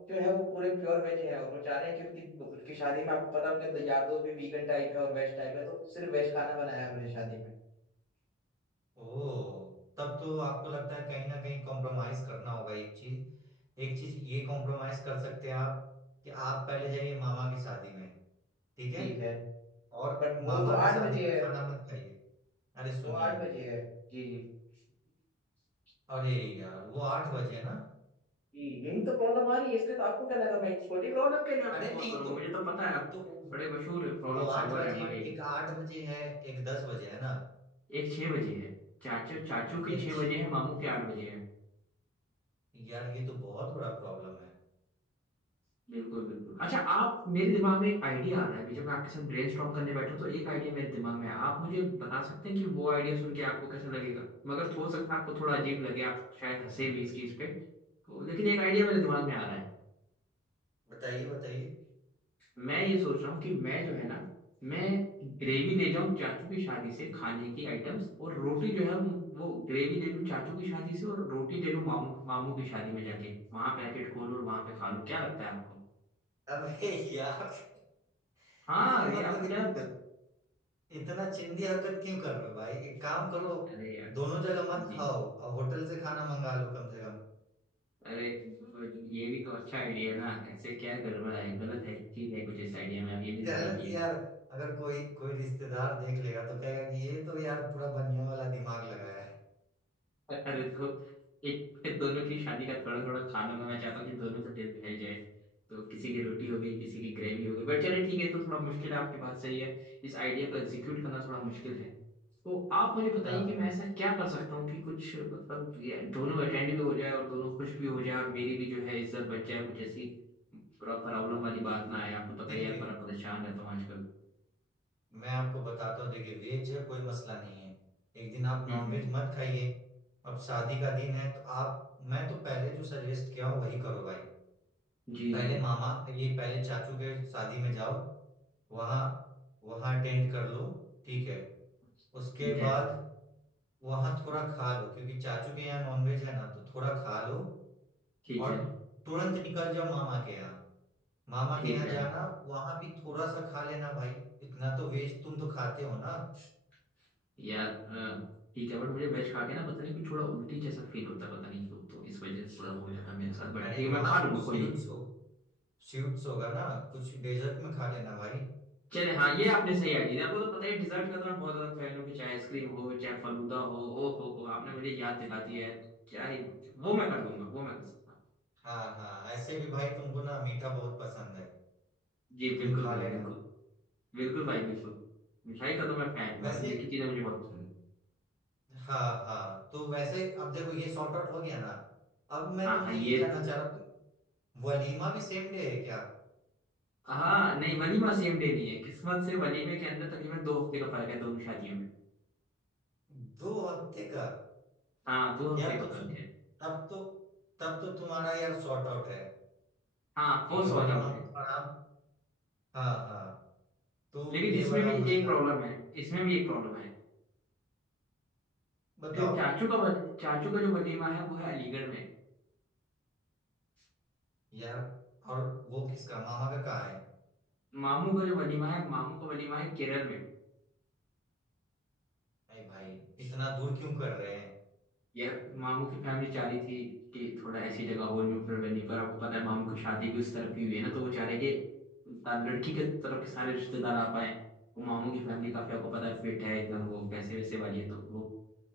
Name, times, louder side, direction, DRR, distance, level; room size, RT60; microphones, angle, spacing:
voice 1, 0.1-7.4 19.0-19.4 20.2-21.4 23.0-23.8 24.1-24.4 28.5-33.1 33.5-35.2 37.9-38.7 39.0-41.4 45.9-57.5 58.1-59.6 62.6-64.2 64.6-75.8 78.7-79.9 83.7-84.1 88.0-93.9 100.3-100.9 101.4-101.5 101.8-105.2 105.7-111.9 112.4-120.1 120.8-124.0 128.7-129.0 135.1-135.5 142.4-142.7 148.2-148.6 151.6-152.0 157.4-158.2 158.5-164.7 168.9-175.7 176.1-177.7 182.3-183.3 184.1-184.9 185.4-187.7 192.6-193.2 197.0-201.8 205.0-206.0 210.2-211.0 214.3-216.9 219.1-222.0 227.7-230.2 233.2-233.3 235.1-241.6 242.1-244.3 244.8-248.2, left 1 dB, 5° left, -10 dB, 0.9 m, -34 dB
voice 2, 9.0-9.7 10.0-13.3 13.8-15.8 16.2-18.1 18.8-19.2 19.9-22.2 22.7-23.4 26.1-27.9 31.7-32.4 33.1-33.5 34.2-37.4 39.9-40.2 42.7-44.5 60.9-61.7 76.5-77.6 78.4-79.7 80.9-83.7 84.1-87.2 93.4-99.3 113.2-113.6 122.5-122.9 125.1-127.7 128.1-129.7 130.2-134.3 135.3-138.0 138.7-139.2 139.6-140.8 141.0-141.5 142.1-143.0 143.8-147.5 148.4-148.7 149.0-150.6 151.3-156.3 163.2-163.3 163.6-164.2 164.5-165.1 165.8-168.5 178.6-181.5 182.6-183.3 186.4-186.8 188.7-191.8 192.3-193.8 194.5-196.1 203.1-204.4 205.5-206.1 206.6-207.1 207.6-209.3 210.5-211.7 212.7-213.3 214.1-215.3 219.0-219.4 224.5-224.9 225.2-227.0 232.5-234.5, right 1 dB, 15° right, -6 dB, 1.1 m, -36 dB
3.1 x 3.0 x 2.5 m, 0.82 s
head